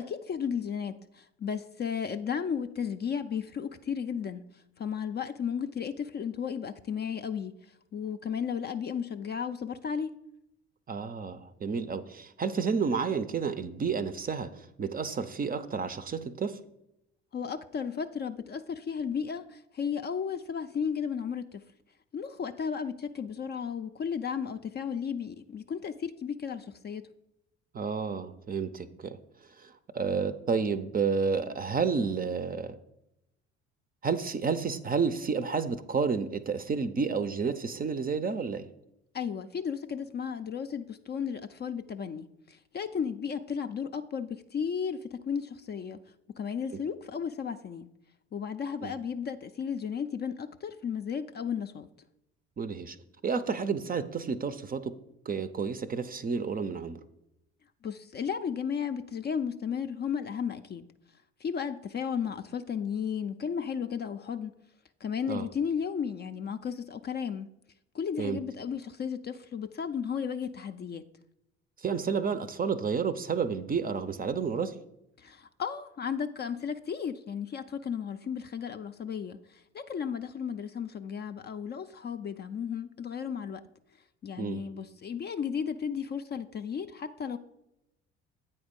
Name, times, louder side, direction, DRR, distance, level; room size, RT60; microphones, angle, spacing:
voice 1, 0.0-4.4 4.8-7.5 7.9-10.1 17.3-21.6 22.1-27.0 39.1-46.0 46.4-47.9 48.3-51.9 57.8-60.9 61.4-64.5 65.0-67.5 67.9-71.0 75.2-83.6 84.2-87.4, left 7 dB, 30° left, 8 dB, 0.4 m, -34 dB
voice 2, 10.9-16.6 27.7-29.2 29.6-32.8 34.0-38.7 46.7-46.8 48.8-48.9 52.6-53.0 53.2-54.9 55.3-57.0 65.3-65.4 68.2-68.4 71.8-74.8 84.4-84.6, right 5 dB, 25° right, 12 dB, 0.5 m, -30 dB
8.5 x 4.3 x 5.2 m, 0.86 s
hypercardioid pair, 55°, 33 cm